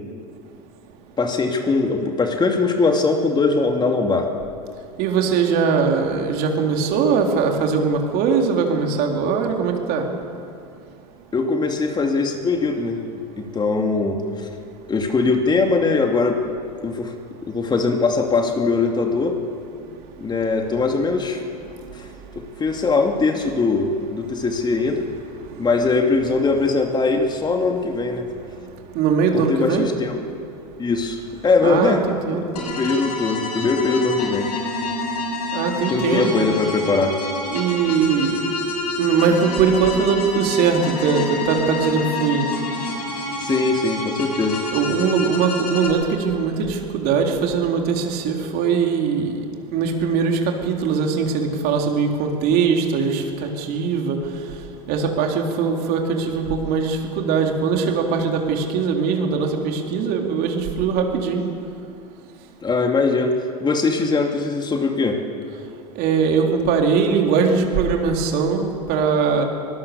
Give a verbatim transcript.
paciente com praticante de musculação com dores na lombar. E você já, já começou a fazer alguma coisa? Vai começar agora? Como é que tá? Eu comecei a fazer esse período, né? Então, eu escolhi o tema, né? E agora eu vou, eu vou fazendo passo a passo com o meu orientador, né? Tô mais ou menos, fiz, sei lá, um terço do, do T C C ainda, mas é a previsão de eu apresentar ele só no ano que vem, né? No meio do ano que vem? Tempo. Isso. É, não, ah, né? Tem tempo. Período todo, primeiro período do ano que vem. Ah, tem, tem tempo. tempo ainda para preparar. E... Mas por enquanto não deu tudo certo, tá, tá, tá conseguindo fluir. Sim, sim, com certeza. Um, um momento que eu tive muita dificuldade fazendo o meu T C C foi nos primeiros capítulos, assim, que você tem que falar sobre o contexto, a justificativa. Essa parte foi, foi a que eu tive um pouco mais de dificuldade. Quando chegou a parte da pesquisa mesmo, da nossa pesquisa, a gente fluiu rapidinho. Ah, imagino. Vocês fizeram T C C sobre o quê? É, eu comparei linguagens de programação para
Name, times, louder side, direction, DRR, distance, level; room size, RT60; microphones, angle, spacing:
voice 1, 1.2-4.3 11.3-13.0 13.4-14.2 14.9-16.4 16.8-17.1 17.5-19.4 20.2-21.4 21.9-22.1 22.3-25.1 25.6-28.3 29.3-30.1 30.8-32.0 32.8-34.5 35.9-37.2 43.4-44.6 62.6-65.2, left 4 dB, 20° left, 3 dB, 2.7 m, -21 dB
voice 2, 5.0-10.1 28.9-29.9 31.6-32.7 35.5-36.5 37.5-38.4 39.0-42.5 44.7-49.4 49.7-54.2 54.9-61.5 66.0-69.4, right 5 dB, 50° right, 2 dB, 3.7 m, -21 dB
sound 1, 32.6-45.9, left 2 dB, 75° left, 6.8 m, -28 dB
24.5 x 20.0 x 7.0 m, 2.6 s
hypercardioid pair, 90°, 20 cm